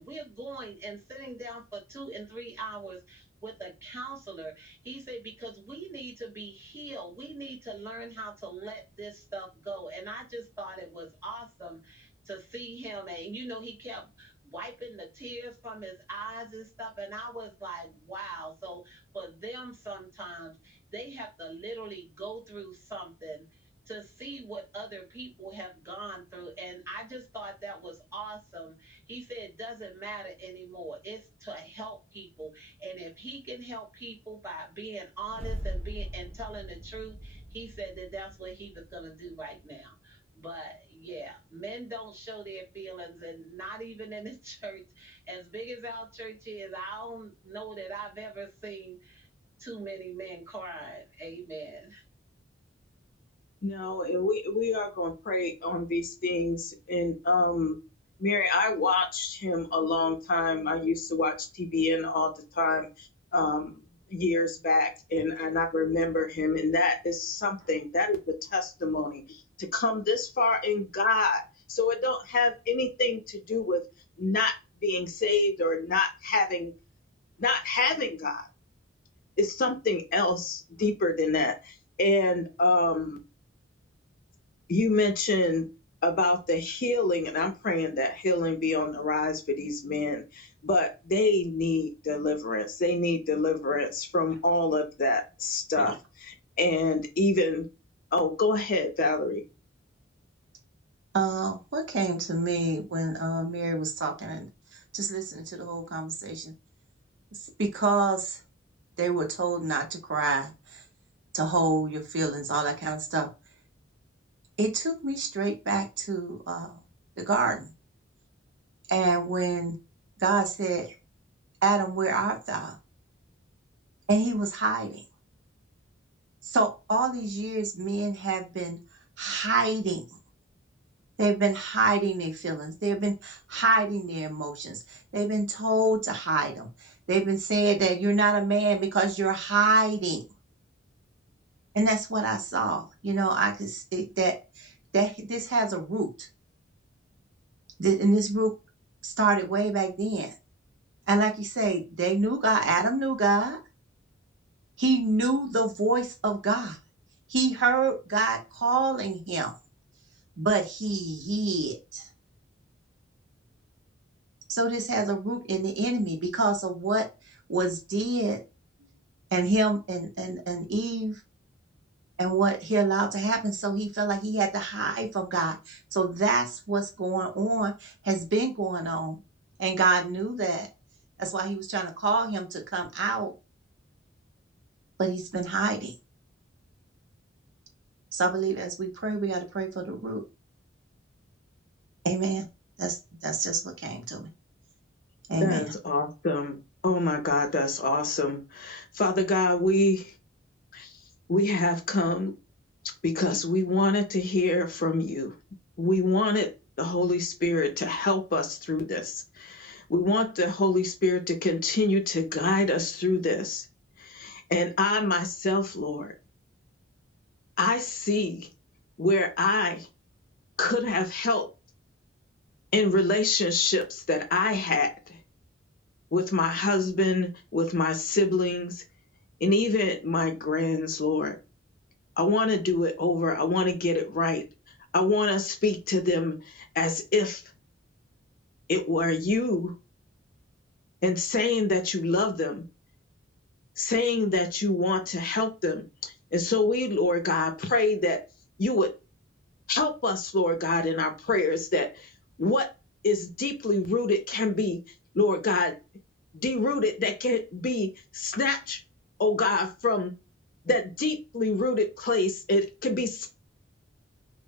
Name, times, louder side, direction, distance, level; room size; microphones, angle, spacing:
voice 1, 0.0-23.5 23.9-49.3 49.6-52.0, right 2 dB, 15° right, 0.9 m, -41 dB
sound 1, 35.3-39.6, equal, 35° right, 0.5 m, -39 dB
voice 2, 53.6-57.8 58.2-62.9 63.3-63.7 64.1-69.2 69.7-71.4 71.7-73.8 74.2-74.6 74.8-76.7 77.4-78.5 79.4-81.7 82.0-83.2 84.7-85.7 86.0-97.7 98.1-99.4 195.4-200.1 200.7-200.9 201.3-202.3 203.0-205.3 205.8-206.5 206.8-213.6 214.0-216.1 217.6-218.5 219.0-219.9 220.6-221.5 222.7-224.9 226.1-228.8 229.4-231.4 232.2-234.4 234.9-237.4 238.7-239.7 241.0-242.6 243.8-248.2 248.6-248.9 249.7-252.1 252.4-252.7 253.0-254.8 255.1-255.7 256.3-258.8 259.2-260.1 260.7-263.3, left 2 dB, 50° left, 0.5 m, -26 dB
voice 3, 101.1-104.5 104.9-106.5 107.6-108.4 109.0-110.5 111.3-113.3 114.6-116.8 117.2-117.7 118.9-119.8 120.2-120.9 121.6-122.8 124.1-125.0 126.4-128.8 129.2-130.0 131.2-136.7 137.1-140.2 141.7-144.7 144.9-146.3 147.8-148.5 149.0-150.3 151.1-153.6 154.8-156.8 157.3-159.5 160.4-162.1 164.5-167.0 167.5-168.4 169.3-171.2 172.2-179.2 179.6-180.7 181.2-183.3 185.0-185.9 188.1-190.2 192.0-192.5 192.8-193.0 193.2-194.3 195.3-195.6, right 3 dB, 80° right, 0.7 m, -26 dB
2.0 x 2.0 x 3.4 m
head